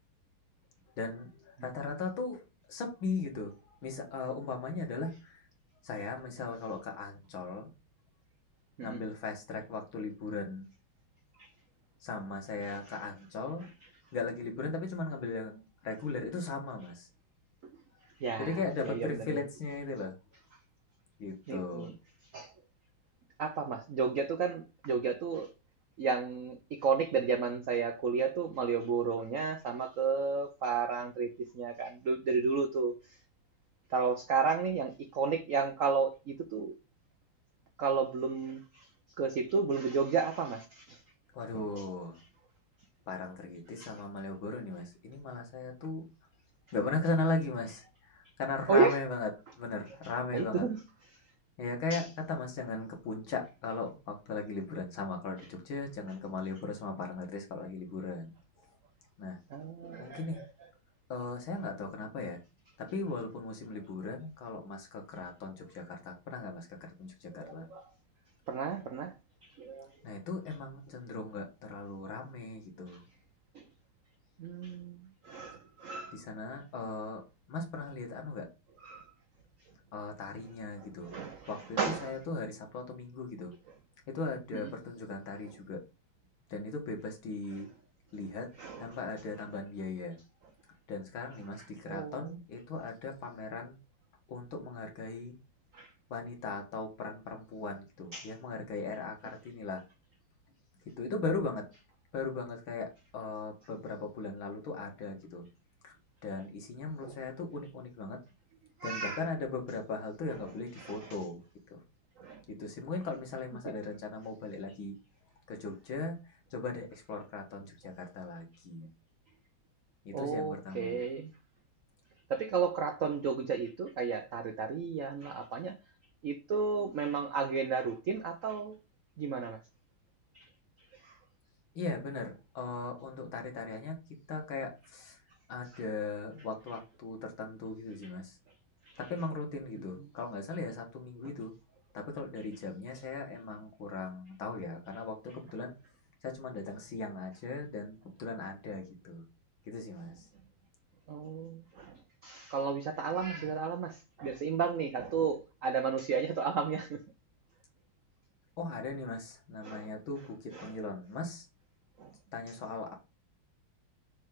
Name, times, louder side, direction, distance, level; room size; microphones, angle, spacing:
voice 1, 1.0-2.4 2.7-5.3 5.8-7.7 8.8-10.7 12.0-13.7 14.1-17.1 18.4-20.1 21.2-21.9 41.3-42.2 43.1-46.0 46.7-49.3 49.6-50.7 51.6-58.3 59.2-59.4 60.0-60.4 61.1-62.4 62.8-67.7 70.0-73.0 76.1-77.2 77.5-78.5 79.9-81.1 81.5-83.5 84.1-85.8 86.5-87.7 88.1-88.5 88.8-90.2 90.9-93.8 94.3-95.4 96.1-99.8 101.0-101.7 102.1-105.5 105.8-105.9 106.2-108.2 108.8-111.4 111.7-111.8 112.5-114.9 115.5-116.2 116.5-118.9 120.1-121.0 131.8-134.0 134.3-135.2 135.5-138.4 139.0-141.5 141.9-145.7 146.2-149.2 149.7-150.1 153.3-153.5 158.6-161.5 162.3-162.9, left 3 dB, 75° left, 2.3 m, -38 dB
voice 2, 18.2-18.5 18.8-19.2 21.5-21.9 22.3-22.5 23.4-25.5 26.0-32.9 33.9-36.7 37.8-38.9 39.2-41.0 43.8-43.9 48.7-49.0 50.3-50.8 51.9-52.0 59.5-60.4 67.4-67.8 68.5-69.1 69.6-69.9 73.6-73.7 74.4-76.2 78.8-79.1 80.8-82.1 84.6-84.7 88.6-88.9 91.9-92.3 95.7-95.9 98.1-98.3 107.0-107.1 108.8-109.2 110.8-111.2 112.2-112.4 120.1-121.3 122.3-125.7 126.2-128.8 129.2-129.6 130.3-130.4 151.1-151.9 152.2-157.0 159.6-159.8 160.5-160.7 162.0-162.1, right 5 dB, 90° right, 0.7 m, -32 dB
6.5 x 4.3 x 3.6 m
omnidirectional pair, 2.3 m